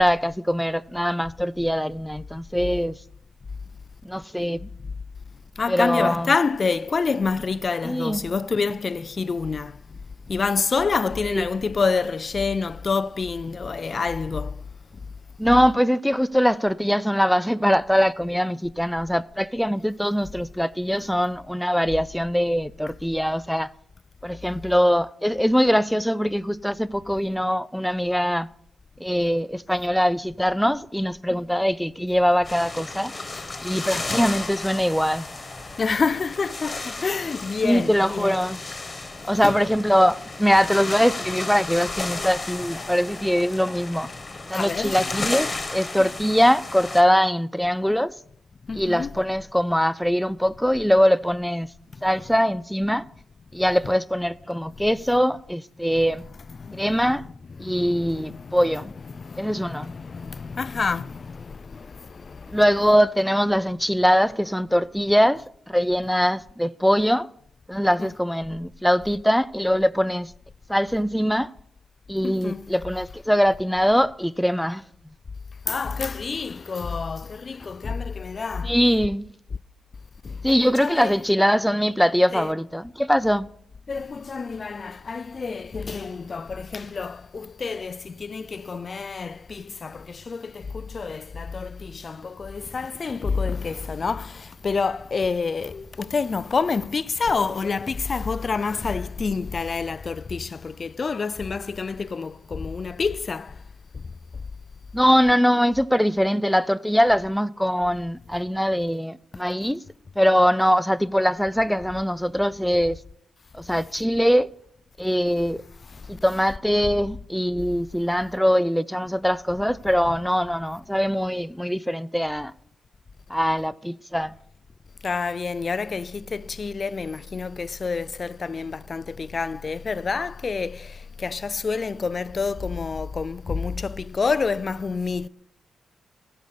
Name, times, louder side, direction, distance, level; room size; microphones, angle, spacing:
voice 1, 0.0-3.0 4.0-4.7 5.7-6.3 7.8-8.3 11.3-11.5 15.4-23.7 24.2-28.5 29.0-33.1 33.6-35.3 37.6-38.6 39.2-44.1 44.5-48.1 48.7-51.7 52.0-53.0 53.5-56.2 56.7-57.2 57.6-58.9 59.4-59.9 62.5-67.3 67.7-70.3 70.7-71.5 72.1-74.8 78.6-79.3 80.4-83.5 104.9-109.8 110.2-113.0 113.5-114.5 115.0-115.6 116.1-122.5 123.3-124.3, equal, ahead, 0.5 m, -22 dB
voice 2, 5.6-10.0 10.3-14.6 31.3-31.4 33.6-33.7 35.8-38.4 39.2-39.6 44.5-45.0 46.0-46.1 48.6-49.1 51.9-52.0 56.5-57.1 57.6-58.6 59.1-62.6 68.0-68.1 72.2-72.7 75.7-78.8 80.2-81.1 82.3-82.5 83.9-103.6 103.9-104.1 115.9-116.2 125.0-135.3, left 4 dB, 50° left, 0.4 m, -28 dB
sound 1, 32.4-47.0, left 3 dB, 35° left, 1.7 m, -33 dB
15.5 x 5.6 x 6.7 m
supercardioid pair, 50°, 0 cm